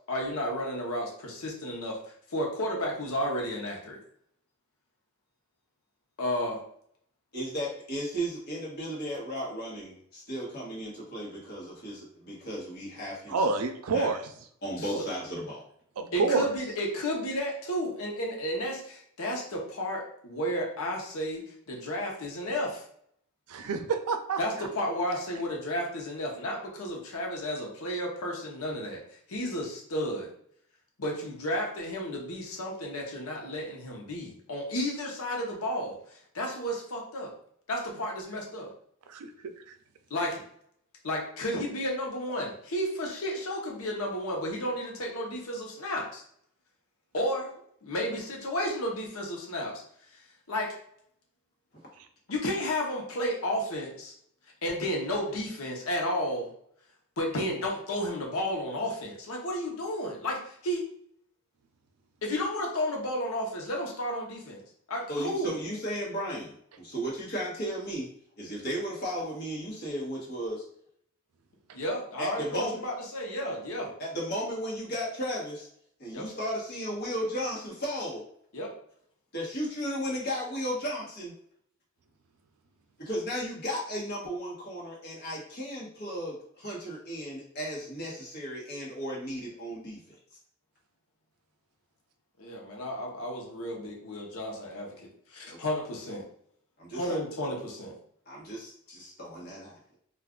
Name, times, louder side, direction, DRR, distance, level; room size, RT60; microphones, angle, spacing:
voice 1, 0.1-1.9 2.3-4.0 6.2-6.6 14.8-14.9 16.1-21.4 21.7-22.8 24.4-29.0 29.3-30.3 31.0-37.3 37.7-38.7 40.1-40.4 41.0-46.2 47.1-47.5 47.8-49.7 50.1-50.2 50.5-50.7 52.3-54.1 54.6-56.5 57.2-60.8 62.2-64.6 64.9-65.6 71.7-73.9 76.1-76.2 78.5-78.7 92.4-96.2 96.9-97.9, equal, 75° left, -1 dB, 0.8 m, -32 dB
voice 2, 7.3-13.4 13.9-14.1 14.6-15.6 65.1-68.1 68.4-70.6 72.2-72.8 74.0-75.7 76.0-78.2 79.3-81.3 83.0-90.2 95.5-95.6 96.8-97.2 98.3-99.8, equal, 45° left, -4 dB, 1.1 m, -35 dB
voice 3, 13.3-14.3 14.9-15.0 16.0-16.5 23.5-24.4 39.1-39.3 39.7-39.8 52.0-52.1, right 4 dB, 80° right, 7 dB, 0.4 m, -28 dB
2.4 x 2.4 x 3.6 m, 0.66 s
head